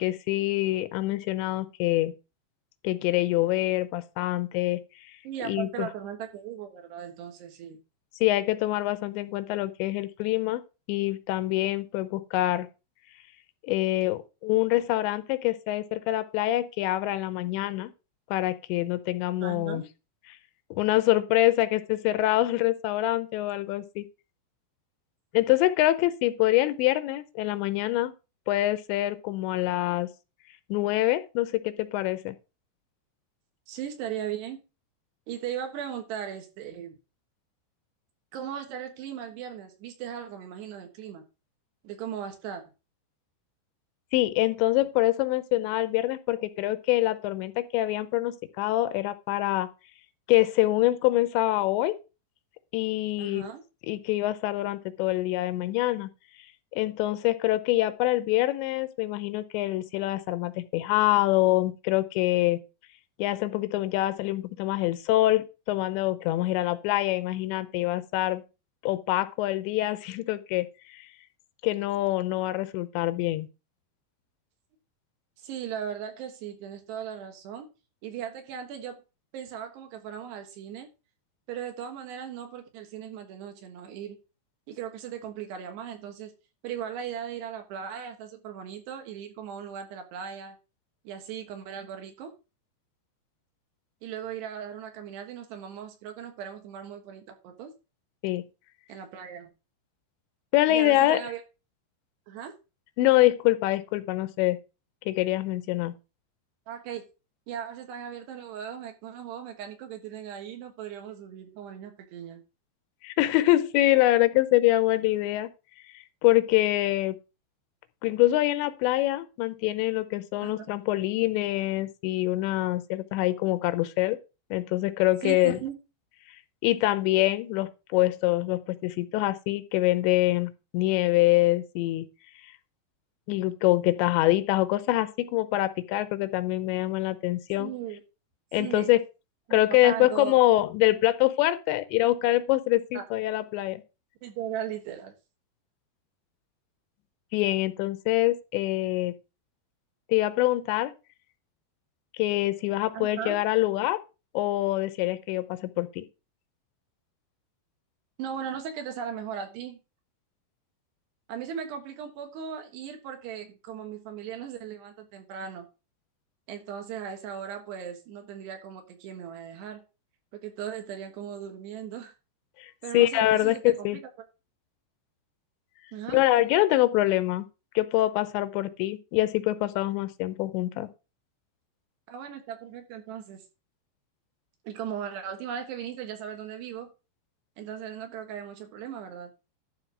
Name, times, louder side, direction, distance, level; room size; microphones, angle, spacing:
voice 1, 0.0-2.1 2.8-4.8 5.4-5.9 8.2-10.6 10.9-12.7 13.6-17.9 18.3-19.8 20.7-24.1 25.3-28.1 28.5-30.1 30.7-32.4 44.1-49.7 50.3-52.0 52.7-53.5 53.9-56.1 56.7-62.6 63.2-68.4 68.8-70.7 70.9-71.1 71.6-73.5 98.2-98.4 100.5-101.2 103.0-104.6 105.1-105.9 113.0-115.5 115.9-117.2 118.0-124.2 124.5-125.6 126.6-132.1 133.3-137.7 138.5-139.0 139.5-143.8 147.3-149.1 150.1-150.9 152.2-154.0 154.3-156.0 172.6-174.0 176.1-177.5 177.8-180.9, left 16 dB, 90° left, 3.0 m, -25 dB
voice 2, 5.3-7.8 19.4-19.9 33.7-34.6 35.3-37.0 38.3-41.2 41.8-42.6 53.2-53.6 75.4-77.7 78.0-79.0 79.3-80.9 81.5-84.2 84.7-86.3 86.6-90.6 91.1-92.3 94.0-97.7 98.9-99.5 100.7-101.4 102.3-102.5 106.7-107.1 107.5-112.4 120.4-120.7 125.2-125.8 137.6-138.0 138.6-138.9 139.5-140.4 140.9-141.0 142.9-143.0 144.2-145.2 152.9-153.4 158.2-159.8 161.3-165.7 166.5-169.8 170.3-172.1 172.8-174.0 175.9-176.2 182.1-183.4 184.7-186.9 187.6-189.3, right 9 dB, 75° right, 3.5 m, -37 dB
11.5 x 3.9 x 6.0 m
omnidirectional pair, 5.1 m